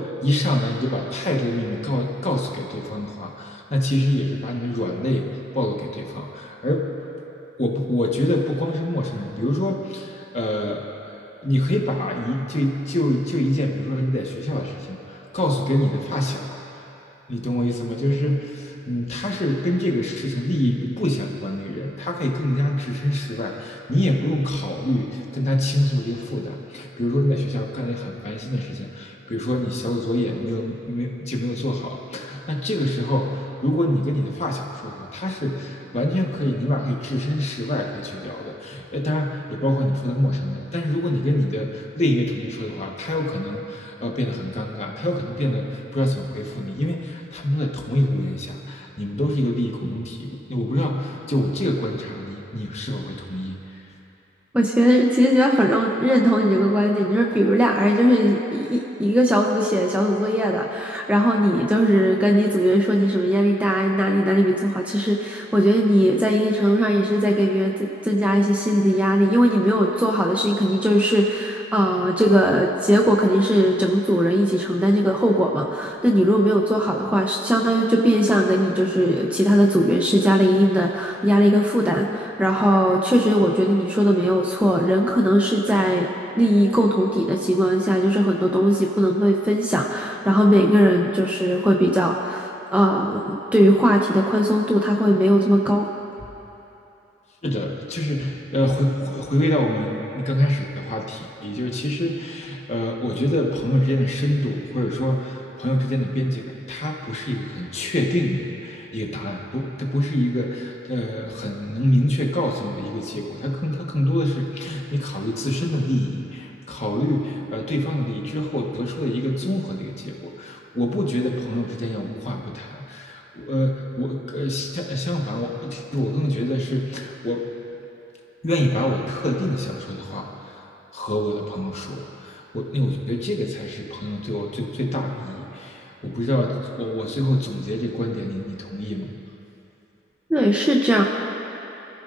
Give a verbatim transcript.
一上来你就把派这个秘密告告诉给对方的话，那其实也是把你的软肋暴露给对方。而我我觉得不光是陌生人，比如说，呃，你可以把一就就就一件，比如说你在学校的事情，告诉给你的发小，你懂我意思吗？就是，嗯，他是跟这个事情利益不相关的人，他可以更加置身事外，你也不用考虑跟他倾诉这个负担。比如说你在学校干了很烦心的事情，比如说你小组作业没有没就没有做好，那这个时候如果你跟你的发小说的，他是完全可以，你俩可以置身事外来去聊的。呃，当然也包括你说的陌生人。但是如果你跟你的另一个同学说的话，他有可能呃变得很尴尬，他有可能变得不知道怎么回复你，因为他们都在同一个屋檐下，你们都是一个利益共同体。我不知道，就我这个观察，你你是否会同意？我其实其实觉得很认认同你这个观点，就是比如俩人就是一一个小组写小组作业的，然后你就是跟你组员说你什么压力大，哪里哪里没做好，其实我觉得你在一定程度上也是在给别人增增加一些心理的压力，因为你没有做好的事情，肯定就是呃这个结果肯定是整组人一起承担这个后果嘛。那你如果没有做好的话，相当于就变相给你就是其他的组员施加了一定的压力跟负担。然后确实我觉得你说的没有错，人可能是在利益共同体的情况下，就是很多东西不能被分享，然后每个人就是会比较呃对于话题的宽松度他会没有这么高。是的，就是呃回回归到我们刚开始的话题，也就是其实呃我觉得朋友之间的深度，或者说朋友之间的边界感，它不是一个很确定的一个答案，不，它不是一个呃很能明确告诉你的一个结果，它更它更多的是你考虑自身的利益，考虑呃对方的利益之后得出的一个综合的一个结果。我不觉得朋友之间要无话不谈，呃我呃相相反，我我更觉得是我愿意把我特定想说的话和我的朋友说，我因为我觉得这个才是朋友对我最最大的意义。我不知道我我最后总结这观点，你你同意吗？对，是这样。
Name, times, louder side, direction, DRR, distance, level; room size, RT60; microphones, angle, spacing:
voice 1, 0.0-6.9 7.6-16.5 17.3-53.8 97.4-127.4 128.4-139.1, left 1 dB, 35° left, 0 dB, 1.3 m, -25 dB
voice 2, 54.5-86.1 86.3-95.9 140.3-141.0, equal, 10° right, 0 dB, 0.7 m, -19 dB
25.5 x 14.5 x 2.6 m, 3.0 s
head